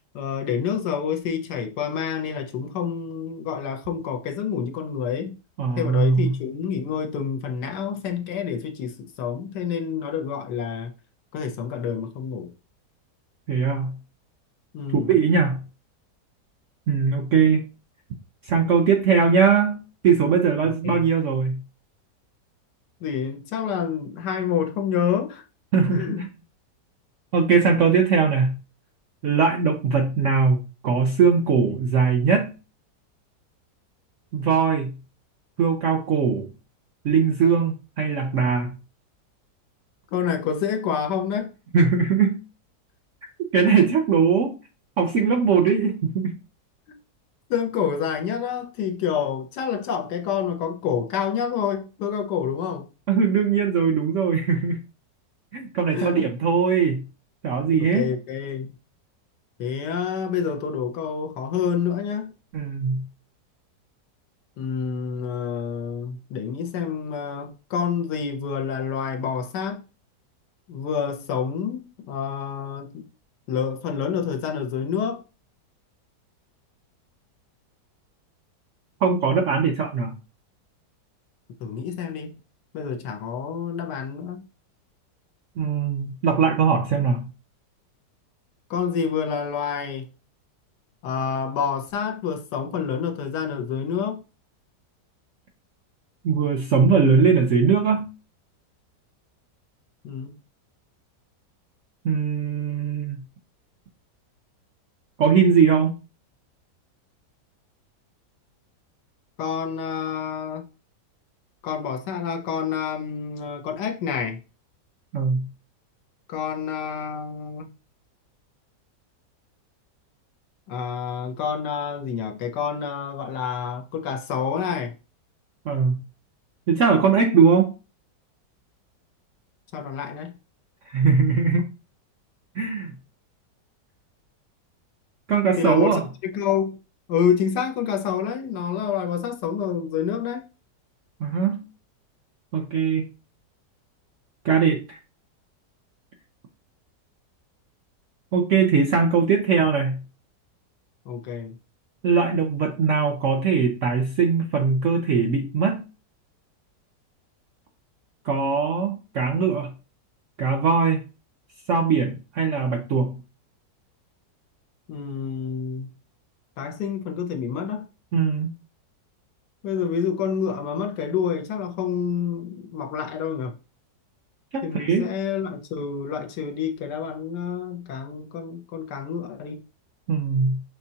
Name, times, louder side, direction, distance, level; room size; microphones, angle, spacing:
voice 1, 0.1-5.4 5.8-10.9 11.3-12.5 14.7-15.1 20.6-21.1 23.0-25.4 25.9-26.2 40.1-41.5 46.9-47.0 47.5-52.9 55.9-56.3 57.9-58.7 59.6-62.3 64.6-69.8 70.7-73.1 73.5-75.2 81.6-82.4 82.7-84.5 88.7-90.1 91.0-94.2 100.0-100.3 109.4-110.6 111.6-114.4 116.3-117.7 120.7-124.9 129.7-130.3 135.6-136.8 137.1-140.4 151.1-151.6 164.9-165.9 166.6-167.9 169.6-173.5 174.6-179.7, left 7 dB, 75° left, 1.3 m, -28 dB
voice 2, 5.6-6.4 13.5-13.9 15.1-15.6 16.9-17.6 18.5-19.8 20.0-21.6 25.7-26.3 27.3-28.5 29.2-32.6 34.3-34.9 35.6-36.5 37.0-38.7 41.7-42.4 43.5-44.5 45.0-46.4 53.1-54.8 55.5-57.0 57.4-58.1 62.5-63.0 79.0-80.1 85.6-87.3 96.2-98.1 102.0-103.2 105.2-106.0 115.1-115.5 125.7-126.0 126.7-127.7 130.9-131.7 132.6-132.9 135.3-136.0 141.2-141.6 142.5-143.0 144.4-145.0 148.3-150.0 152.0-155.8 158.2-159.7 160.4-161.0 161.7-163.2 168.1-168.5 174.5-175.1 180.1-180.6, right 6 dB, 70° right, 0.7 m, -20 dB
5.8 x 3.1 x 2.7 m
omnidirectional pair, 1.9 m